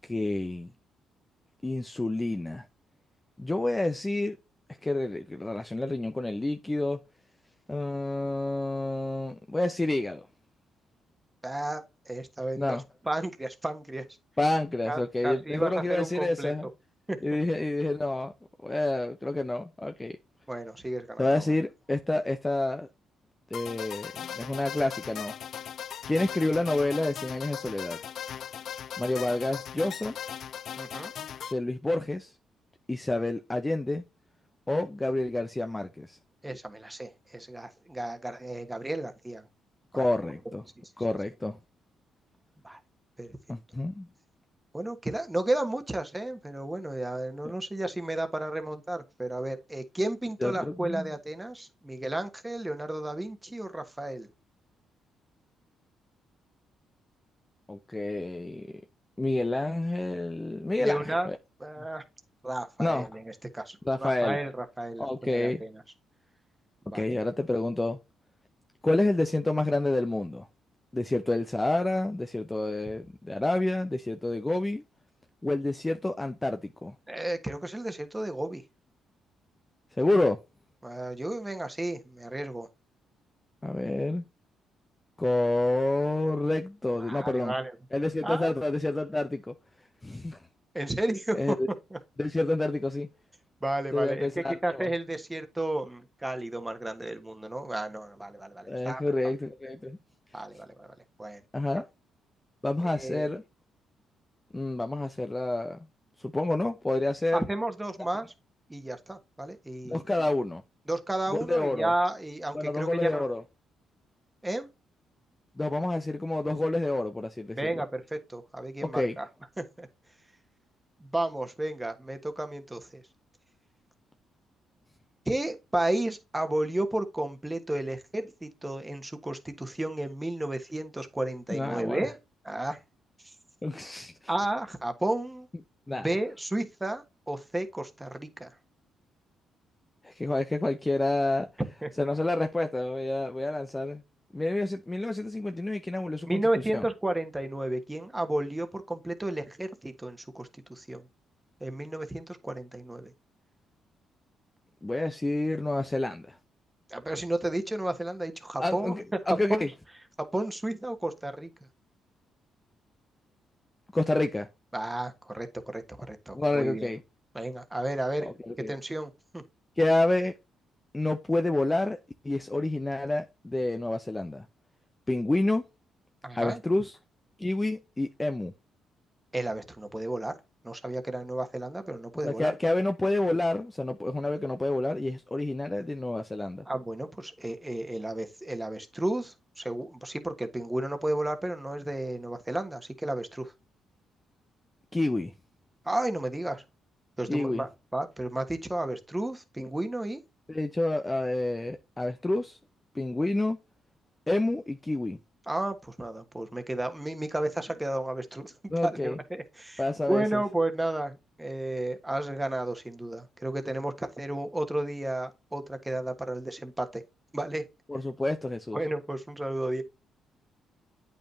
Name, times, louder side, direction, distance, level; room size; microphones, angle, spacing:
voice 1, 0.1-0.7 1.6-2.6 3.4-4.4 4.8-7.0 7.7-10.3 12.6-12.8 14.4-16.7 17.2-18.3 18.6-20.2 21.2-22.9 23.5-25.3 26.1-28.0 29.0-30.1 31.4-32.3 32.9-34.0 34.7-36.2 39.9-40.6 41.0-41.6 43.5-44.1 50.4-51.1 57.7-58.8 59.2-61.4 61.8-61.9 62.8-63.1 63.8-64.4 65.0-65.6 66.9-68.0 68.8-70.5 70.9-74.8 75.4-76.9 80.0-80.4 83.6-84.2 85.2-87.5 87.9-89.5 90.0-90.4 91.3-91.7 92.2-93.1 93.9-94.9 98.7-100.0 101.5-101.9 102.6-103.4 104.5-105.9 106.2-107.5 109.8-110.6 111.5-111.9 112.5-113.4 115.6-117.7 118.8-119.2 131.5-132.1 133.6-134.1 135.9-136.1 140.0-141.5 142.0-144.0 144.3-146.4 146.7-146.9 154.8-156.4 158.6-159.7 163.9-164.5 166.3-167.0 168.2-168.7 169.8-170.3 170.9-172.0 172.2-174.4 175.1-175.6 176.4-177.0 177.4-178.5 182.2-186.7 194.9-195.3 197.3-197.6 199.6-199.7 200.5-202.6 202.9-203.6 204.3-205.2 208.7-209.2 209.8-210.4 217.9-218.8, left 2 dB, 15° left, 0.7 m, -29 dB
voice 2, 11.4-14.1 14.9-16.5 17.1-17.2 20.5-21.2 30.8-31.1 36.4-39.5 42.6-42.8 43.2-43.3 44.7-54.3 60.8-61.3 61.6-62.0 62.4-65.8 66.9-67.2 77.1-78.6 80.8-82.7 87.0-87.7 88.2-88.5 90.7-91.6 91.9-92.0 93.6-99.0 100.3-100.9 101.2-101.4 102.8-103.3 107.3-108.3 108.7-110.0 110.9-113.2 114.4-114.7 117.5-119.3 119.6-119.9 121.0-123.0 125.2-132.2 132.4-132.8 134.3-135.5 135.9-138.5 141.8-141.9 146.3-151.0 151.6-153.1 156.9-159.2 159.5-159.7 160.2-161.5 164.7-166.9 167.3-168.3 168.7-169.4 176.2-176.6 179.3-180.3 180.6-182.5 186.7-193.5 195.8-196.6 197.2-200.2 205.5-217.0 217.3-217.6 218.7-219.8, right 1 dB, 10° right, 1.4 m, -32 dB
sound 1, 23.5-31.5, left 9 dB, 65° left, 0.4 m, -39 dB
8.6 x 5.5 x 2.7 m
cardioid pair, 90°, 0 cm